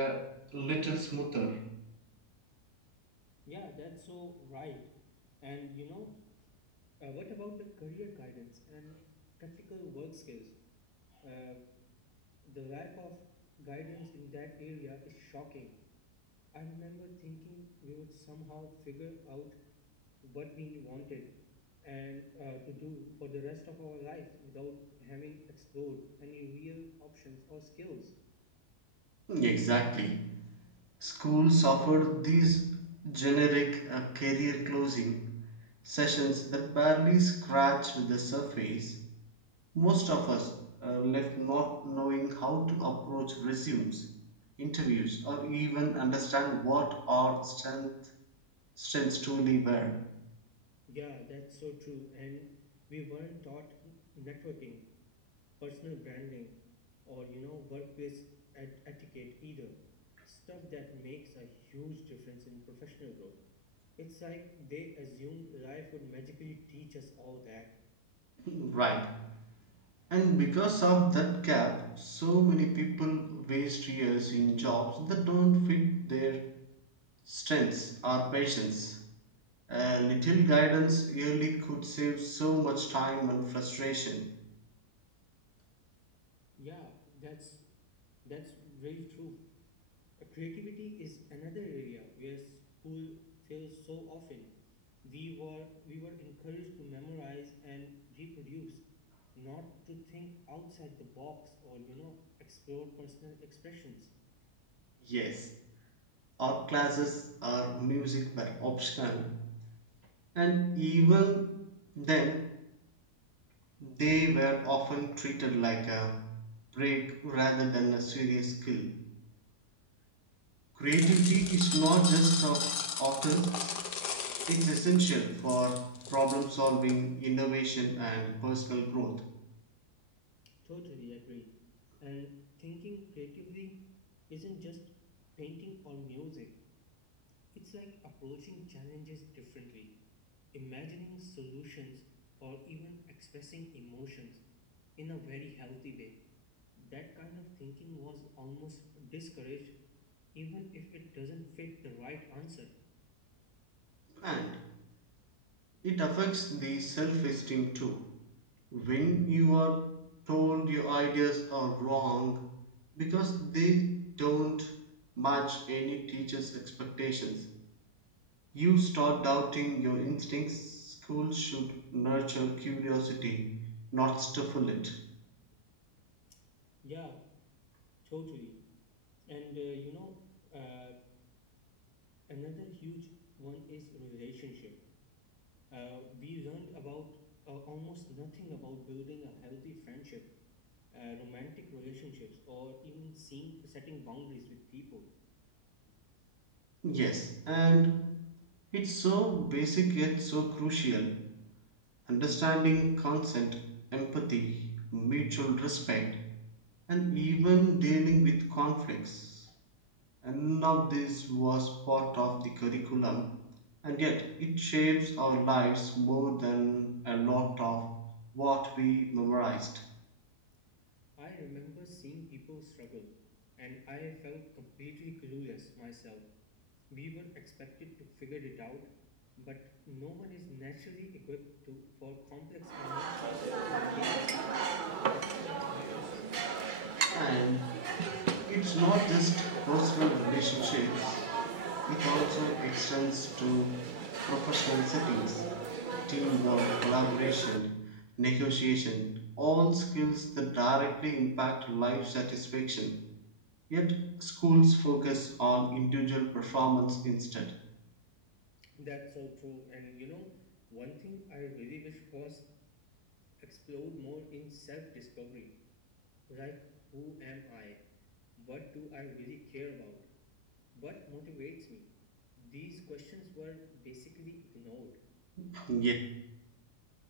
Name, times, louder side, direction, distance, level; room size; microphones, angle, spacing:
voice 1, 0.0-1.6 29.3-30.4 31.0-35.3 35.8-39.0 39.7-44.1 44.6-48.0 48.8-50.0 68.4-69.3 70.1-76.5 77.3-79.0 79.7-84.4 105.0-105.5 106.4-109.4 110.3-111.6 112.0-112.5 113.8-116.3 116.7-119.0 120.8-123.8 124.5-129.2 154.2-154.6 155.8-158.1 158.7-162.5 163.0-164.7 165.2-167.5 168.5-173.6 173.9-175.0 196.8-198.2 198.7-201.3 202.1-203.7 203.9-206.2 206.9-209.5 210.2-213.3 213.8-217.9 218.3-219.8 237.1-237.9 238.5-241.4 241.9-243.8 244.3-245.5 245.9-253.0 253.7-257.5 275.4-275.9, right 3 dB, 50° right, 1.0 m, -30 dB
voice 2, 3.5-4.8 5.4-6.1 7.0-9.0 9.4-10.5 11.1-11.6 12.4-13.2 13.6-15.7 16.5-19.5 20.2-21.3 21.8-28.1 50.9-52.5 52.9-54.8 55.6-56.5 57.1-58.3 58.5-59.7 60.3-63.3 64.0-67.7 86.6-87.6 88.2-89.4 90.2-93.1 93.4-94.5 95.0-98.8 99.4-102.1 102.5-104.1 120.9-121.2 130.6-131.5 132.0-132.3 132.6-133.8 134.3-134.8 135.4-136.5 137.6-139.9 140.5-142.0 142.4-144.4 145.0-146.1 146.8-149.7 150.3-152.7 176.8-177.2 178.1-178.5 179.3-180.2 180.5-181.0 182.3-183.1 183.4-184.7 185.7-187.1 187.5-190.2 190.9-195.0 209.5-209.6 221.2-223.1 223.6-226.2 226.9-228.8 229.4-229.6 229.9-234.4 234.9-236.2 238.1-238.2 258.7-260.3 260.7-262.4 263.4-265.5 266.3-266.6 266.9-267.8 268.4-270.0 270.7-271.8 272.4-274.9, left 3 dB, 60° left, 1.9 m, -48 dB
sound 1, 120.9-126.9, left 7 dB, 90° left, 1.6 m, -37 dB
sound 2, 232.6-247.6, right 6 dB, 85° right, 0.4 m, -36 dB
7.3 x 6.8 x 7.7 m
omnidirectional pair, 1.7 m